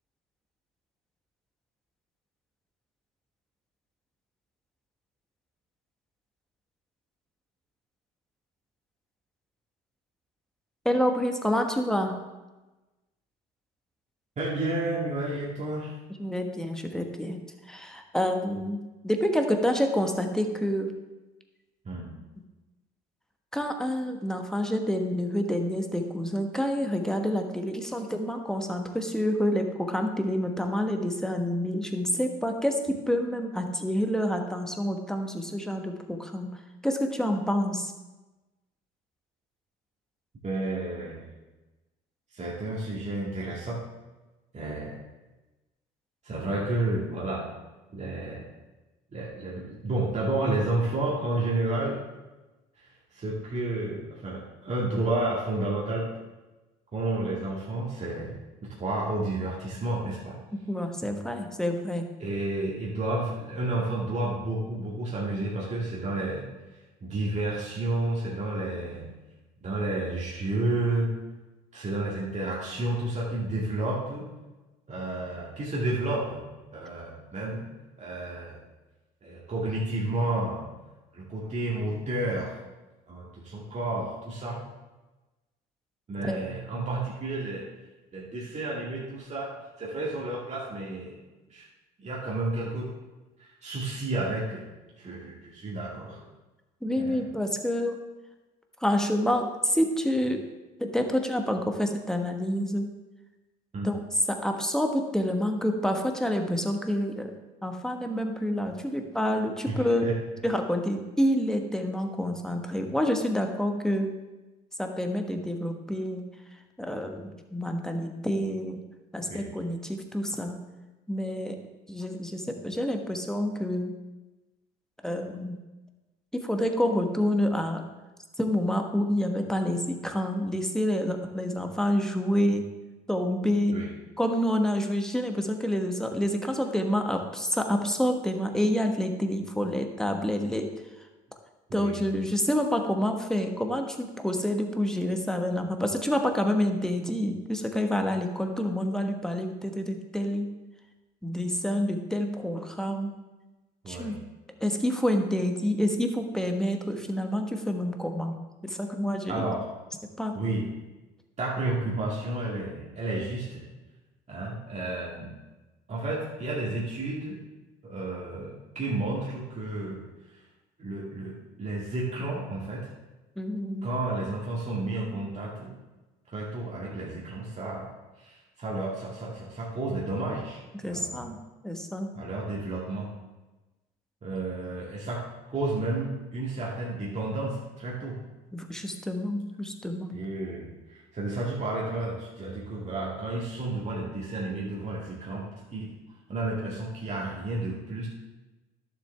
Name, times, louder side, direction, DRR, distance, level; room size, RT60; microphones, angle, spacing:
voice 1, 10.8-12.2 16.2-17.4 17.7-20.9 23.5-36.6 36.8-37.9 60.7-62.0 86.2-86.4 96.8-98.0 98.8-100.4 100.8-102.9 103.8-104.0 104.3-107.3 107.6-110.1 110.4-114.1 114.8-116.3 116.8-118.8 119.1-120.6 121.1-121.6 121.9-123.9 125.0-125.6 126.3-127.8 128.4-132.7 133.1-133.8 134.2-140.7 141.7-150.5 151.2-153.1 153.9-154.2 154.6-158.4 158.6-159.5 160.2-160.3 173.4-173.9 180.8-181.4 181.6-182.1 188.5-190.2, equal, 5° left, 4 dB, 1.3 m, -28 dB
voice 2, 14.4-16.0 21.8-22.1 40.4-41.2 42.3-43.8 44.5-45.0 46.2-47.5 47.9-48.4 49.1-52.0 52.8-56.1 56.9-58.4 58.6-60.4 62.2-66.5 67.0-69.1 69.6-71.1 71.7-74.3 74.9-76.5 76.7-77.7 78.0-78.6 79.2-80.6 81.1-82.6 83.1-84.6 86.1-87.6 88.1-89.5 89.8-91.2 91.5-91.7 92.0-92.9 93.6-94.6 95.0-96.3 96.9-97.2 103.7-104.0 109.7-110.2 119.3-119.5 133.7-133.9 141.7-142.1 153.8-154.2 159.3-159.7 160.3-160.7 161.4-163.6 164.3-165.3 165.9-167.4 167.8-170.0 170.3-170.4 170.8-172.9 173.8-175.8 176.3-177.9 178.2-181.2 182.1-183.1 184.2-188.2 190.1-195.9 196.3-198.1, right 2 dB, 35° right, -5 dB, 2.1 m, -31 dB
11.5 x 7.0 x 3.4 m, 1.1 s
hypercardioid pair, 65°, 20 cm